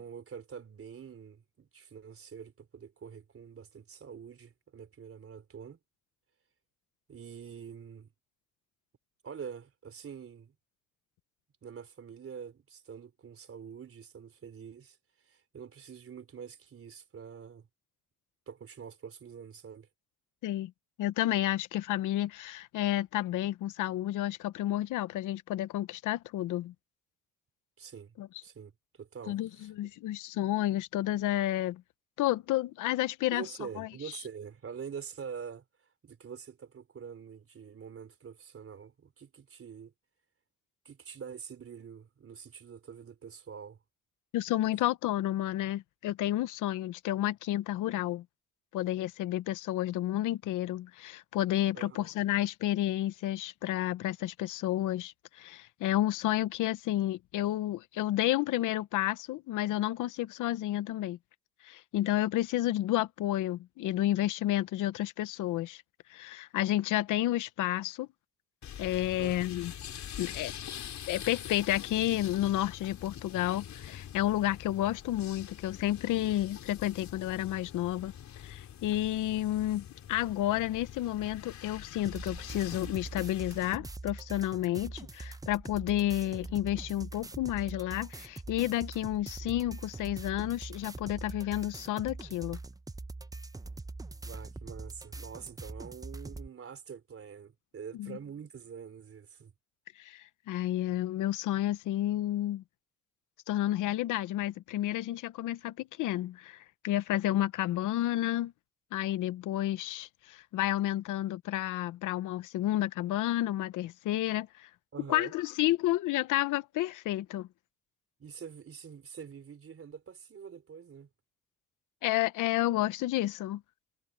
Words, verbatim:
Então eu quero estar bem de financeiro para poder correr com bastante saúde a minha primeira maratona. E olha, assim, na minha família, estando com saúde, estando feliz, eu não preciso de muito mais que isso para para continuar os próximos anos, sabe? Sim, eu também acho que a família, eh, tá bem, com saúde, eu acho que é o primordial pra gente poder conquistar tudo. Sim, Todos sim, total. todos os os sonhos, todas, eh, to to as E você? E aspirações. você? Além dessa do que você está procurando de momento profissional, o que que te, o que que te dá esse brilho no sentido da tua vida pessoal? Eu sou muito autônoma, né, eu tenho um sonho de ter uma quinta rural, poder receber pessoas do mundo inteiro, poder Uau, proporcionar experiências para para essas pessoas. É um sonho que, assim, eu eu dei um primeiro passo, mas eu não consigo sozinha também. Então eu preciso de do apoio e do investimento de outras pessoas. A gente já tem o espaço, eh é é perfeito. É aqui no norte de Portugal, é um lugar que eu gosto muito, que eu sempre frequentei quando eu era mais nova. E hum, agora, nesse momento, eu sinto que eu preciso me estabilizar profissionalmente para poder investir um pouco mais lá e daqui uns cinco, seis anos já poder estar vivendo só daquilo. ah, que massa. Nossa, então é um master plan. É para muitos anos isso. Aí é o meu sonho, assim, se tornando realidade, mas primeiro a gente ia começar pequeno. Ia fazer uma cabana, aí depois vai aumentando para para uma segunda cabana, uma terceira. O Aham. quatro, cinco já estava perfeito. E você e você você vive de renda passiva depois, né? É, é, eu gosto disso.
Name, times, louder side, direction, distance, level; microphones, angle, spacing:
voice 1, 0.0-5.8 7.1-8.1 9.2-10.6 11.6-15.0 15.2-17.7 18.5-19.9 27.8-28.2 28.4-29.7 33.3-39.9 40.8-43.8 51.7-52.1 69.1-69.4 94.2-99.5 114.9-115.3 118.2-121.1, right 7 dB, 45° right, 3.9 m, -45 dB
voice 2, 21.0-26.7 28.2-28.3 29.3-31.8 32.2-33.5 33.8-33.9 44.3-48.2 48.7-61.2 61.6-65.8 66.1-68.1 68.8-69.7 70.2-70.5 71.1-78.1 78.4-92.6 98.0-98.2 100.0-102.6 103.5-108.5 108.9-114.7 115.1-117.5 122.0-123.6, left 14 dB, 90° left, 1.0 m, -31 dB
sound 1, 68.6-83.8, left 9 dB, 65° left, 4.1 m, -45 dB
sound 2, 82.0-96.5, right 3 dB, 10° right, 0.8 m, -43 dB
cardioid pair, 90°, 30 cm